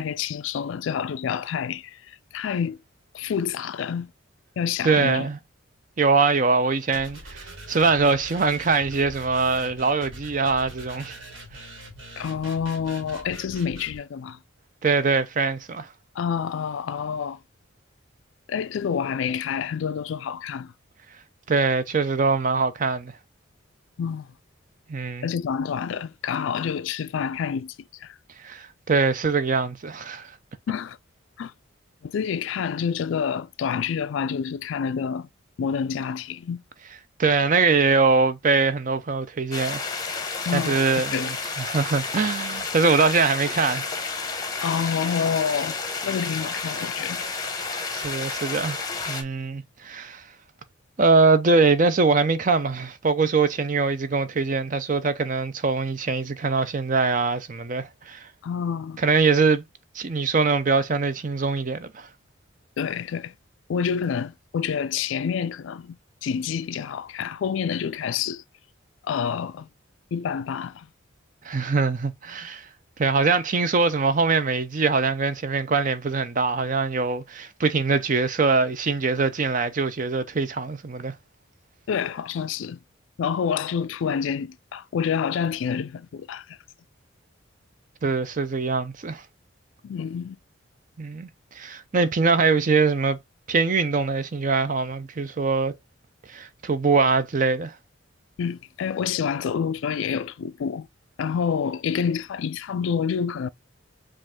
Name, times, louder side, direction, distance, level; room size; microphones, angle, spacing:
voice 1, 0.0-2.8 3.1-4.1 4.6-5.3 12.2-14.4 16.2-17.4 18.5-20.7 24.0-24.3 25.2-28.2 30.7-31.0 31.4-31.5 32.0-35.3 35.6-36.6 40.5-40.8 41.1-41.3 44.6-47.3 58.4-59.0 62.8-63.3 63.7-66.0 66.2-68.4 69.1-69.7 70.1-70.9 81.9-82.8 83.2-86.6 89.8-90.4 98.4-100.9 101.2-103.5, left 7 dB, 70° left, 0.3 m, -28 dB
voice 2, 4.8-5.4 6.0-11.2 11.5-11.6 14.8-15.9 21.5-23.1 24.9-25.3 28.4-30.3 37.2-39.8 40.5-43.9 47.9-48.8 49.1-50.3 51.0-58.3 59.0-59.6 59.9-62.1 71.4-72.7 73.0-81.1 88.0-89.2 91.0-91.3 91.5-93.2 93.5-95.7 96.3-97.7, right 4 dB, 40° right, 0.5 m, -23 dB
sound 1, 6.9-14.0, right 1 dB, 65° right, 1.7 m, -43 dB
sound 2, 39.5-49.2, left 4 dB, 20° left, 0.8 m, -31 dB
5.1 x 2.5 x 3.5 m
head